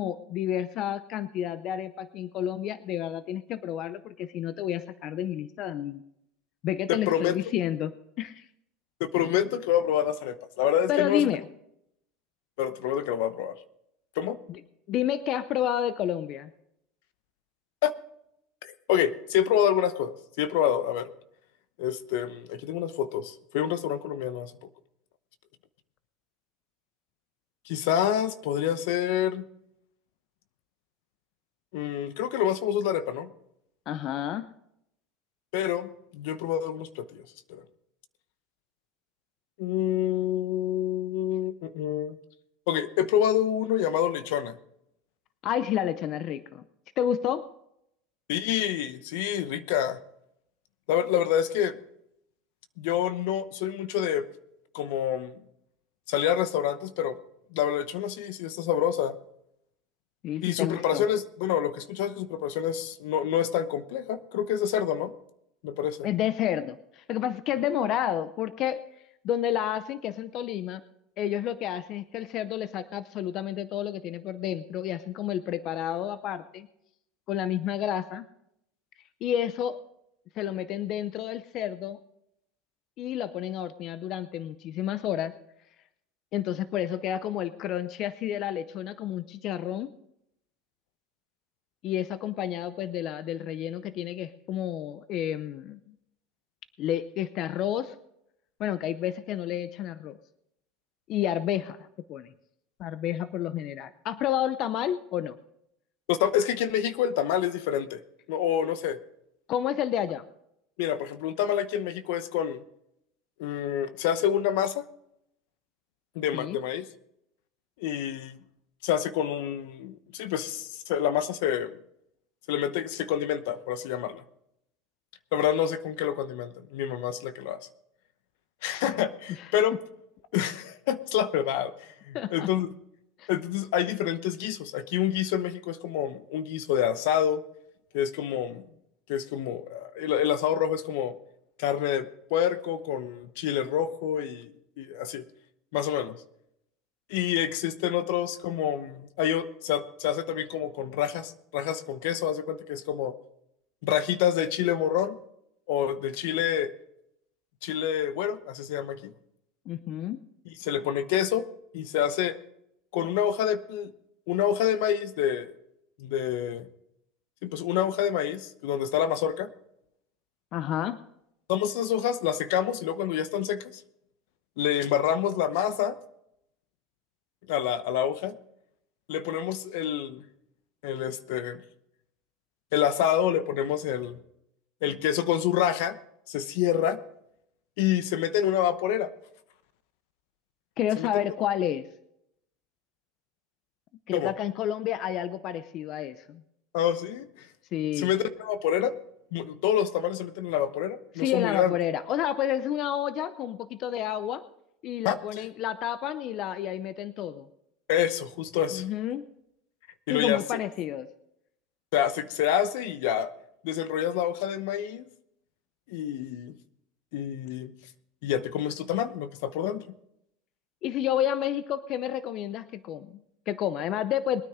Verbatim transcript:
diversa cantidad de arepa aquí en Colombia. De verdad tienes que probarlo porque si no te voy a sacar de mi lista de amigos. Ve que te, te lo estoy diciendo. Te prometo que voy a probar las arepas. La verdad es Pero que no dime. Sé, pero te prometo que lo voy a probar. ¿Cómo? Dime qué has probado de Colombia. Ok, sí he probado algunas cosas. Sí he probado, a ver. Este, aquí tengo unas fotos. Fui a un restaurante colombiano hace poco. Quizás podría ser... Mmm, creo que lo más famoso es la arepa, ¿no? Ajá. Pero yo he probado algunos platillos, espera. Mm, mm, mm. Ok, he probado uno llamado lechona. Ay, sí, la lechona es rico. ¿Sí te gustó? Sí, sí, rica. La, la verdad es que yo no soy mucho de como salir a restaurantes, pero la lechona sí, sí está sabrosa. Sí, sí, y su preparación es, bueno, lo que he escuchado es que su preparación es, no, no es tan compleja. Creo que es de cerdo, ¿no? Me parece. Es de cerdo. Lo que pasa es que es demorado, porque donde la hacen, que es en Tolima, ellos lo que hacen es que el cerdo le saca absolutamente todo lo que tiene por dentro y hacen como el preparado aparte, con la misma grasa, y eso se lo meten dentro del cerdo y lo ponen a hornear durante muchísimas horas. Entonces por eso queda como el crunchy así de la lechona, como un chicharrón, y eso acompañado pues de la, del relleno que tiene, que es como eh, le, este arroz, bueno, aunque hay veces que no le echan arroz, y arveja se pone, arveja por lo general. ¿Has probado el tamal o no? Es que aquí en México el tamal es diferente, no, o no sé. ¿Cómo es el de allá? Mira, por ejemplo, un tamal aquí en México es con, mmm, se hace una masa de, ¿Sí? ma de maíz y se hace con un, sí, pues se, la masa se, se le mete, se condimenta, por así llamarlo. La verdad no sé con qué lo condimentan, mi mamá es la que lo hace. Pero es la verdad. Entonces, entonces hay diferentes guisos. Aquí un guiso en México es como un guiso de asado, que es como, que es como el, el asado rojo es como carne de puerco con chile rojo y, y así, más o menos. Y existen otros como, hay, se, se hace también como con rajas, rajas con queso, haz de cuenta que es como rajitas de chile morrón o de chile, chile güero, así se llama aquí. Uh-huh. Y se le pone queso y se hace con una hoja de, una hoja de maíz de, de, sí, pues una hoja de maíz donde está la mazorca. Ajá. Tomamos esas hojas, las secamos y luego cuando ya están secas, le embarramos la masa a la, a la hoja, le ponemos el, el, este, el asado, le ponemos el, el queso con su raja, se cierra y se mete en una vaporera. Quiero se saber mete... cuál es. Creo que acá en Colombia hay algo parecido a eso. ¿Ah, sí? Sí. ¿Se mete en una vaporera? ¿Todos los tamales se meten en la vaporera? No sí, en la vaporera. O sea, pues es una olla con un poquito de agua y la ah, ponen, la tapan y, la, y ahí meten todo. Eso, justo eso. Uh-huh. Y sí, son muy parecidos. Se hace, se hace y ya desenrollas la hoja de maíz y, y, y ya te comes tu tamal, lo que está por dentro. Y si yo voy a México, ¿qué me recomiendas que coma? Que coma, además de pues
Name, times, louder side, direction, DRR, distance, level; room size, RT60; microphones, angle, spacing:
voice 1, 0.0-6.0 6.6-7.9 8.2-8.5 10.9-11.4 14.5-14.6 14.9-16.5 33.9-34.5 45.4-46.6 47.0-47.5 60.2-61.0 66.0-68.8 69.2-70.8 71.2-76.7 77.3-78.3 79.2-79.8 80.4-82.0 83.0-85.3 86.3-89.9 91.8-95.8 96.8-97.9 98.6-100.2 101.1-101.8 102.1-102.3 102.8-105.4 109.5-110.2 116.3-116.6 129.4-129.5 132.1-132.5 133.2-133.3 159.7-160.2 170.5-171.0 190.8-191.9 194.1-196.4 197.7-198.1 201.2-204.4 204.8-207.5 208.7-209.2 210.1-211.1 220.8-224.4, left 11 dB, 50° left, 14 dB, 0.6 m, -30 dB
voice 2, 6.9-7.3 9.0-11.3 12.6-13.6 14.2-14.4 17.8-17.9 18.6-21.1 21.8-24.5 27.7-29.4 31.7-33.3 35.5-37.2 37.5-37.6 39.6-42.2 42.7-44.6 48.3-50.0 50.9-51.8 52.8-54.3 54.7-55.3 56.1-57.2 57.5-59.2 60.4-65.1 65.6-66.1 106.1-108.0 108.3-109.0 110.8-112.6 113.4-114.8 116.1-116.9 117.8-118.4 118.8-121.7 122.5-124.2 125.3-127.6 128.6-129.8 130.3-132.7 133.3-137.4 137.9-138.6 139.1-141.1 141.6-145.2 145.7-146.2 147.1-153.1 153.8-155.2 155.7-156.7 157.6-159.1 160.6-161.5 161.7-162.4 162.9-163.9 164.3-165.5 166.0-166.7 167.4-169.5 171.5-173.8 174.6-176.0 177.5-178.3 179.1-180.2 180.8-181.6 182.7-184.2 184.8-186.0 186.3-187.0 187.8-189.1 191.0-191.3 194.1-194.3 196.7-197.3 198.0-198.9 199.3-201.8 205.0-205.5 207.9-208.9 210.1-210.4 211.9-213.3 213.6-215.0 215.9-216.5 217.1-217.7 218.2-219.8, left 10 dB, 75° left, 13 dB, 0.9 m, -27 dB
21.5 x 9.6 x 3.7 m, 0.77 s
supercardioid pair, 125°, 0 cm